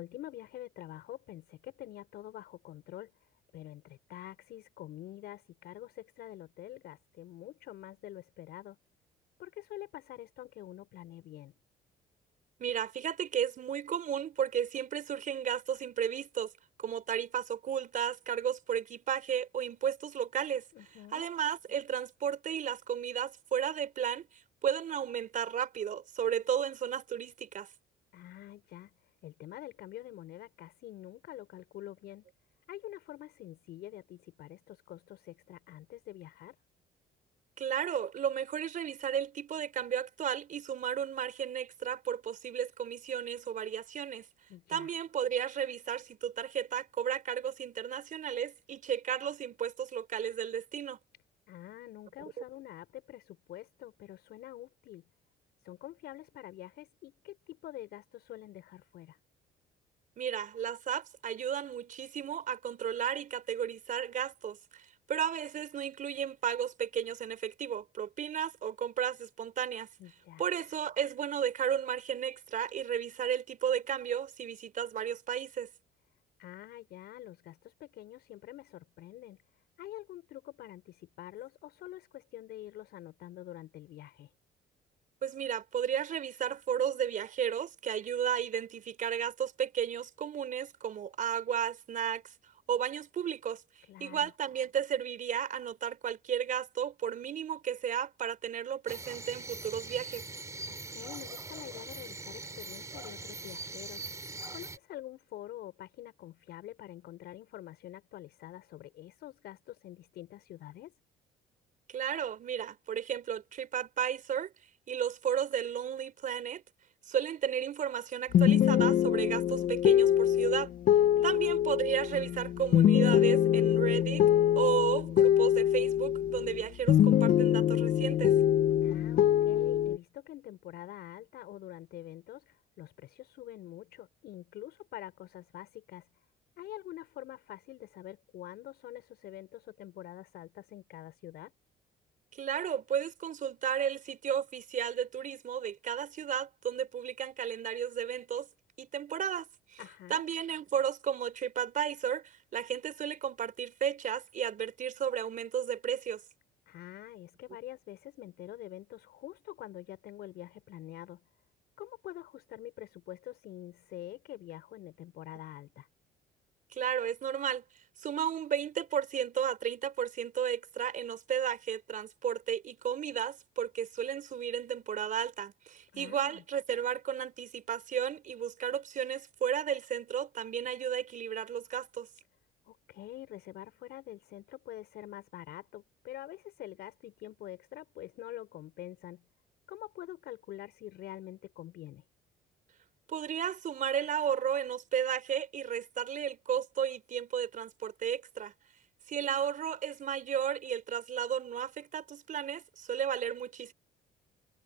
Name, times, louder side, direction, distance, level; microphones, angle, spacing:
voice 1, 0.0-3.1 3.5-8.8 9.4-11.5 20.7-21.3 28.1-28.9 29.2-32.2 32.7-36.5 44.5-44.9 51.5-55.0 55.6-59.2 70.0-70.4 76.4-79.4 79.8-84.3 93.9-94.3 100.6-104.2 104.5-110.9 121.2-121.4 128.8-136.1 136.6-141.5 149.8-150.3 156.7-161.2 161.8-165.9 175.9-176.4 182.7-189.3 189.7-192.0, left 14 dB, 75° left, 6.1 m, -46 dB
voice 2, 12.6-16.5 16.8-20.6 21.1-24.3 24.6-27.7 37.6-44.2 44.7-51.0 60.2-64.8 65.1-69.9 70.4-75.7 85.2-92.2 92.7-93.6 94.0-100.2 111.9-114.5 114.9-116.6 117.1-120.7 121.2-124.2 124.6-128.4 142.3-148.5 148.8-149.8 150.1-156.2 166.7-167.6 168.0-182.1 193.1-198.5 199.1-203.7, right 9 dB, 50° right, 4.5 m, -33 dB
sound 1, 98.9-104.8, right 3 dB, 20° right, 3.7 m, -42 dB
sound 2, 118.3-126.6 126.9-130.0, left 10 dB, 55° left, 0.7 m, -24 dB
cardioid pair, 110°, 17 cm